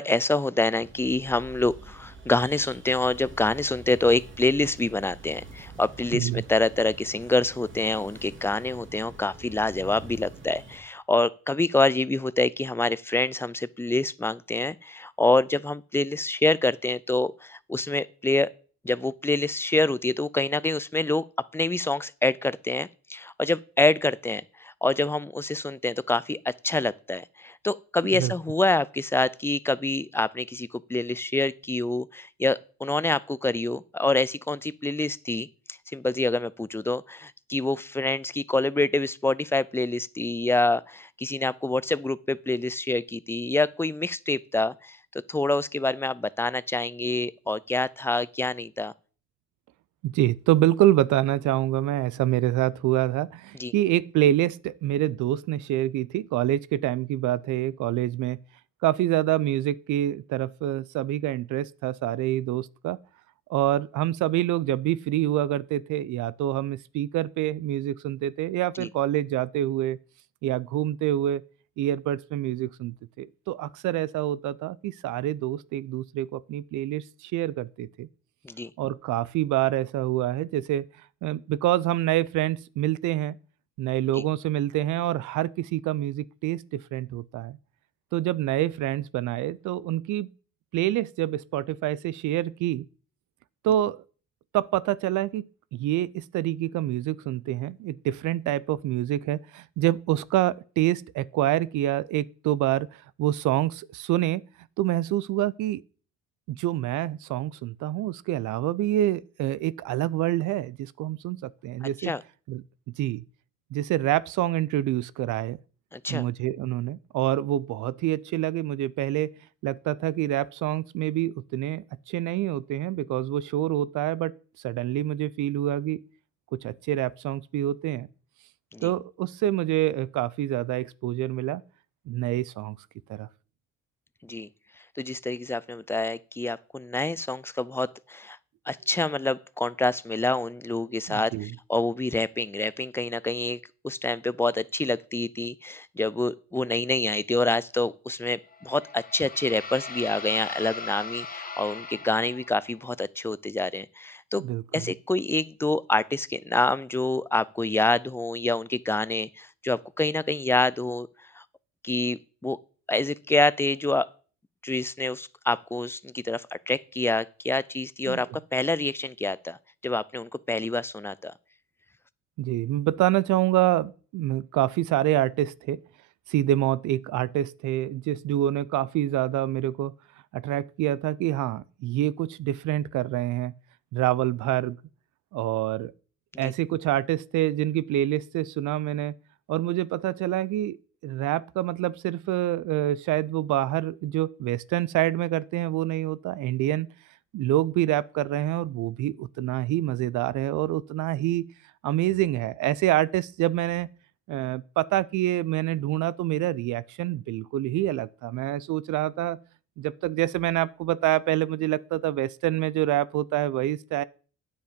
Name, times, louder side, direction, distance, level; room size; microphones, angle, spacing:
voice 1, 0.0-18.5 18.8-21.2 21.5-48.9 53.6-53.7 68.7-68.9 78.4-78.7 84.1-84.2 112.0-112.2 115.9-116.2 128.7-128.9 134.2-134.5 135.0-138.4 138.7-143.6 143.8-154.4 154.7-161.1 161.3-161.4 161.8-162.6 162.9-164.1 164.6-169.6 169.8-171.3 186.3-186.5, left 2 dB, 10° left, 0.4 m, -26 dB
sound 1, 0.8-10.8, right 2 dB, 40° right, 2.7 m, -46 dB
voice 2, 6.1-6.4 28.2-28.3 50.0-58.4 58.8-63.0 63.5-70.0 70.4-71.4 71.8-78.1 78.8-80.9 81.2-83.4 83.8-87.6 88.1-90.3 90.7-92.8 93.6-94.0 94.5-102.9 103.2-104.4 104.8-105.8 106.5-112.1 112.5-112.6 113.0-113.2 113.7-115.6 116.1-119.3 119.6-124.3 124.6-126.0 126.6-128.1 128.8-131.6 132.1-132.8 133.1-133.3 141.1-141.5 154.4-154.9 168.1-168.2 172.4-175.8 176.3-179.9 180.3-183.5 183.9-184.8 185.3-185.9 186.4-189.1 189.5-190.8 191.0-196.9 197.3-201.4 201.8-203.9 204.3-209.4 209.8-214.0, right 14 dB, 80° right, 0.6 m, -26 dB
sound 2, 148.5-152.8, left 4 dB, 30° left, 1.3 m, -38 dB
9.5 x 7.0 x 5.2 m
cardioid pair, 90°, 30 cm